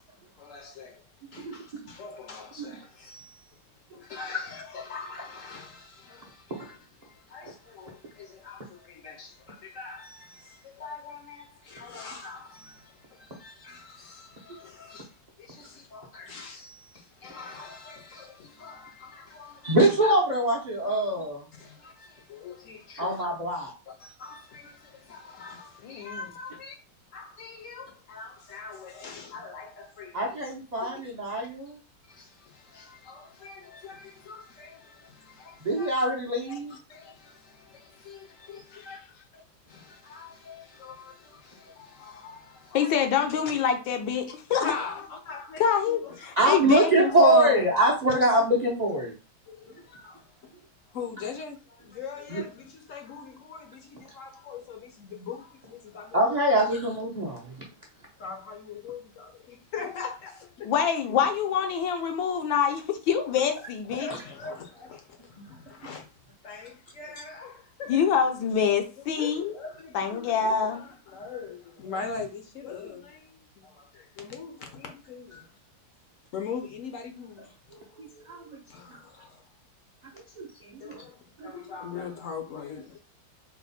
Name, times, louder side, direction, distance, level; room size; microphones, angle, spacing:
voice 1, 0.4-1.0 1.3-3.5 3.9-6.8 7.0-19.9 21.6-23.2 23.9-26.8 27.1-30.4 30.8-31.0 32.1-35.9 36.5-39.0 39.7-43.0 44.6-45.7 46.0-46.1 47.1-47.2 48.1-48.3 49.5-50.3 50.9-56.2 56.5-56.6 58.2-60.7 61.1-61.3 64.0-66.1 66.4-68.1 69.1-75.5 76.3-77.5 78.7-79.4 80.8-81.2 81.4-83.0, left 5 dB, 65° left, 0.8 m, -42 dB
voice 2, 19.6-21.5 23.0-23.7 30.1-31.8 35.6-36.7 46.4-49.1 52.3-52.4 56.1-57.6 65.4-65.5 78.0-78.6 80.4-81.0 81.4-81.6, right 1 dB, 50° right, 0.4 m, -24 dB
voice 3, 25.8-26.2 42.7-44.8 45.6-47.6 60.6-64.1 67.9-69.5 69.9-70.8, left 7 dB, 90° left, 1.5 m, -25 dB
4.6 x 2.1 x 4.1 m
omnidirectional pair, 2.0 m